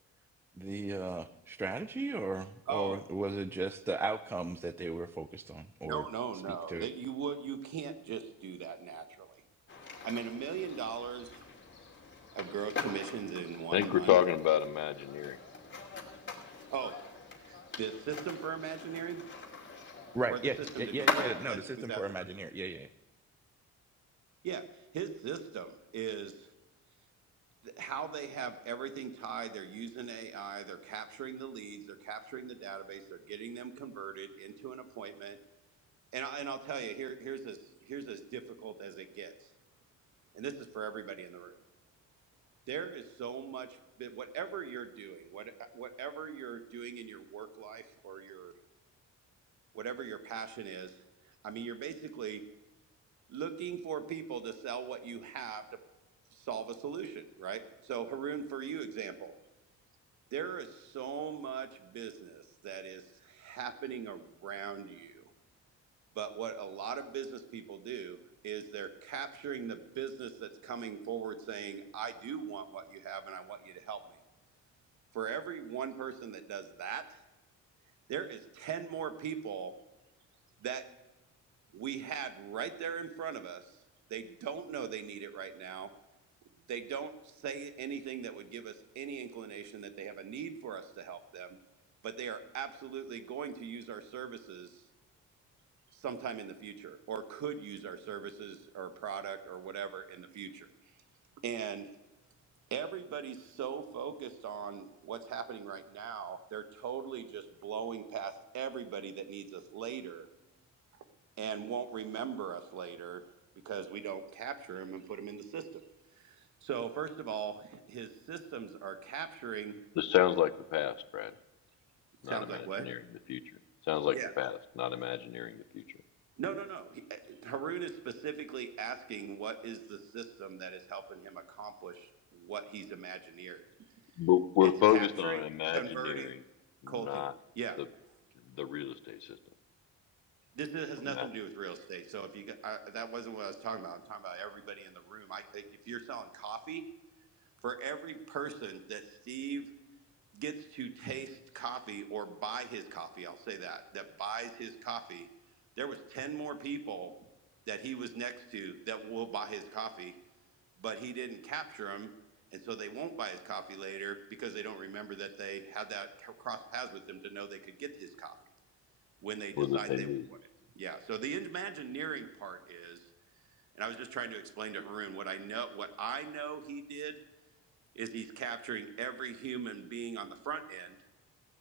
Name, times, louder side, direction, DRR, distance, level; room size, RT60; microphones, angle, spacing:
voice 1, 0.6-6.1 6.5-6.9 20.1-22.9, right 3 dB, 10° right, 14 dB, 0.5 m, -36 dB
voice 2, 2.7-3.0 5.8-9.4 10.0-11.5 12.3-14.2 16.6-16.9 17.4-19.2 20.3-20.4 20.7-22.2 24.4-26.5 27.6-35.4 36.1-39.5 40.3-41.6 42.7-48.5 49.7-51.0 51.4-52.4 53.3-55.6 56.3-59.4 60.3-65.3 66.1-74.2 75.1-77.2 78.1-79.7 80.6-80.8 81.7-83.8 84.1-85.9 86.7-91.6 92.0-94.8 95.9-100.7 101.4-102.0 102.7-110.3 111.4-113.2 113.6-115.8 116.2-119.8 122.2-122.9 124.1-124.3 126.4-133.6 134.6-136.4 136.9-137.8 140.5-146.8 147.6-149.7 150.3-155.3 155.8-157.1 157.7-160.2 160.8-162.1 162.5-168.3 169.2-170.1 170.7-173.1 173.7-177.1 177.9-181.0, right 8 dB, 70° right, 11 dB, 1.3 m, -40 dB
sound 1, 9.7-21.5, left 4 dB, 40° left, 2.8 m, -41 dB
voice 3, 13.7-15.4 120.0-121.3 122.2-122.4 122.8-123.0 123.3-123.4 123.8-125.8 134.2-136.2 136.8-137.3 137.8-137.9 138.6-139.4 141.1-141.3 169.6-170.2, left 12 dB, 75° left, 17 dB, 0.7 m, -29 dB
15.5 x 6.8 x 8.4 m, 1.1 s
cardioid pair, 90°, 30 cm